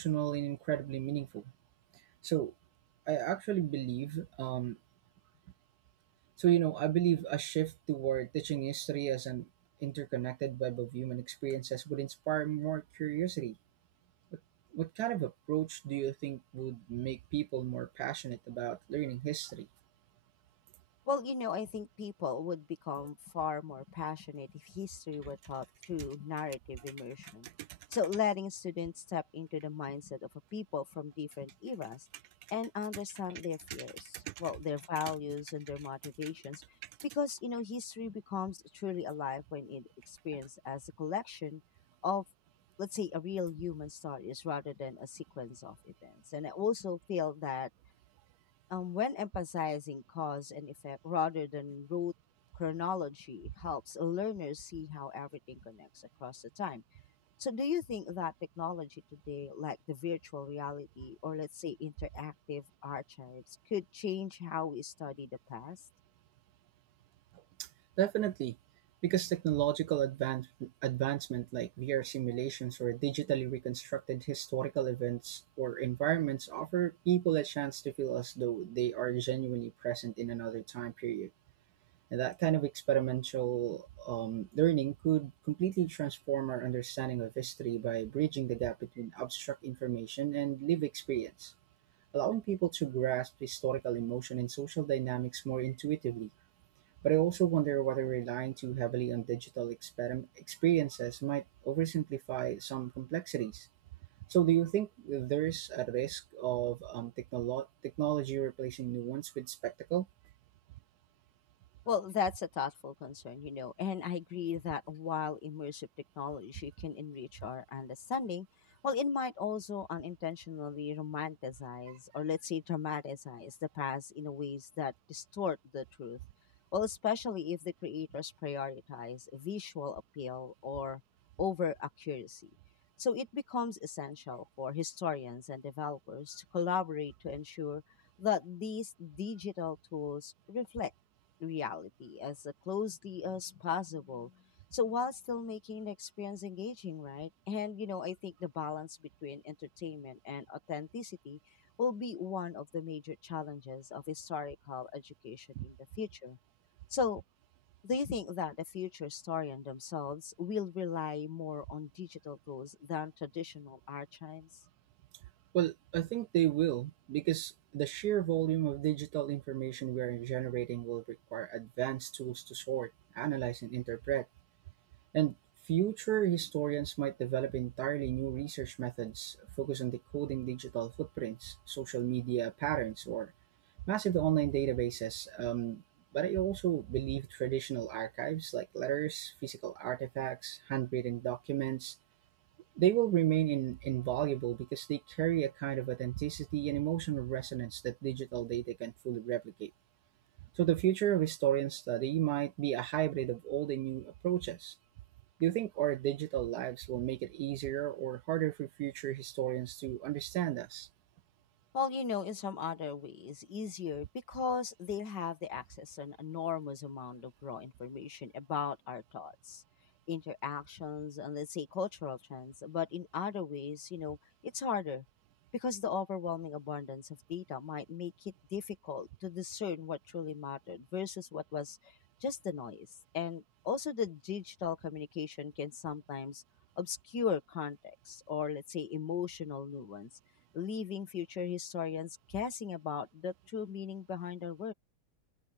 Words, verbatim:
and incredibly meaningful. So I actually believe um, So, you know, I believe a shift toward teaching history as an interconnected web of human experiences would inspire more curiosity. What, what kind of approach do you think would make people more passionate about learning history? Well, you know, I think people would become far more passionate if history were taught through narrative immersion. So, letting students step into the mindset of a people from different eras and understand their fears, well, their values and their motivations. Because, you know, history becomes truly alive when it experienced as a collection of, let's say, a real human stories rather than a sequence of events. And I also feel that um, when emphasizing cause and effect rather than rote chronology helps learners see how everything connects across the time. So, do you think that technology today, like the virtual reality or let's say interactive archives, could change how we study the past? Definitely, because technological advance, advancement like V R simulations or digitally reconstructed historical events or environments offer people a chance to feel as though they are genuinely present in another time period. And that kind of experimental um, learning could completely transform our understanding of history by bridging the gap between abstract information and lived experience, allowing people to grasp historical emotion and social dynamics more intuitively. But I also wonder whether relying too heavily on digital experim- experiences might oversimplify some complexities. So, do you think there's a risk of um, technolo- technology replacing nuance with spectacle? Well, that's a thoughtful concern, you know, and I agree that while immersive technology can enrich our understanding, well, it might also unintentionally romanticize or let's say dramatize the past in a ways that distort the truth. Well, especially if the creators prioritize visual appeal or over accuracy. So it becomes essential for historians and developers to collaborate to ensure that these digital tools reflect reality as uh, closely as possible. So while still making the experience engaging, right? And you know, I think the balance between entertainment and authenticity will be one of the major challenges of historical education in the future. So, do you think that the future historians themselves will rely more on digital tools than traditional archives? Well, I think they will, because the sheer volume of digital information we are generating will require advanced tools to sort, analyze, and interpret. And future historians might develop entirely new research methods focused on decoding digital footprints, social media patterns, or massive online databases. Um, but I also believe traditional archives like letters, physical artifacts, handwritten documents, they will remain in, invaluable because they carry a kind of authenticity and emotional resonance that digital data can fully replicate. So the future of historian study might be a hybrid of old and new approaches. Do you think our digital lives will make it easier or harder for future historians to understand us? Well, you know, in some other ways, easier because they have the access to an enormous amount of raw information about our thoughts, interactions, and let's say cultural trends. But in other ways, you know, it's harder because the overwhelming abundance of data might make it difficult to discern what truly mattered versus what was just the noise. And also, the digital communication can sometimes obscure context or, let's say, emotional nuance, leaving future historians guessing about the true meaning behind our work.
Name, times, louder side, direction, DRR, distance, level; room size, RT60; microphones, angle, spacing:
voice 1, 0.0-1.4 2.2-2.5 3.1-4.8 6.4-9.5 9.8-13.6 14.3-14.4 14.7-19.7 27.2-27.7 34.3-34.4 36.2-36.3 67.6-67.7 68.0-68.6 69.0-81.3 82.1-91.5 92.1-96.3 97.0-103.7 104.3-110.1 134.3-134.4 155.6-155.7 165.5-174.3 175.1-175.3 175.7-183.3 183.9-185.8 186.1-192.0 192.8-199.7 200.6-204.7 205.4-210.9, right 13 dB, 70° right, 1.0 m, -33 dB
voice 2, 21.1-27.5 27.9-30.2 30.5-32.1 32.5-36.6 37.1-41.6 42.0-42.2 42.8-47.7 48.7-52.1 52.5-55.9 56.2-56.8 57.4-63.4 63.7-65.8 111.9-115.9 116.2-118.5 118.8-126.2 126.7-131.0 131.4-132.4 133.0-137.8 138.2-140.9 141.4-144.3 144.7-148.9 149.2-151.4 151.8-156.4 156.9-157.2 157.8-164.5 211.7-219.6 220.1-224.2 224.4-225.0 225.5-231.9 232.2-232.9 233.1-236.4 236.8-240.1 240.5-244.7, left 7 dB, 80° left, 2.2 m, -37 dB
open air
omnidirectional pair, 1.8 m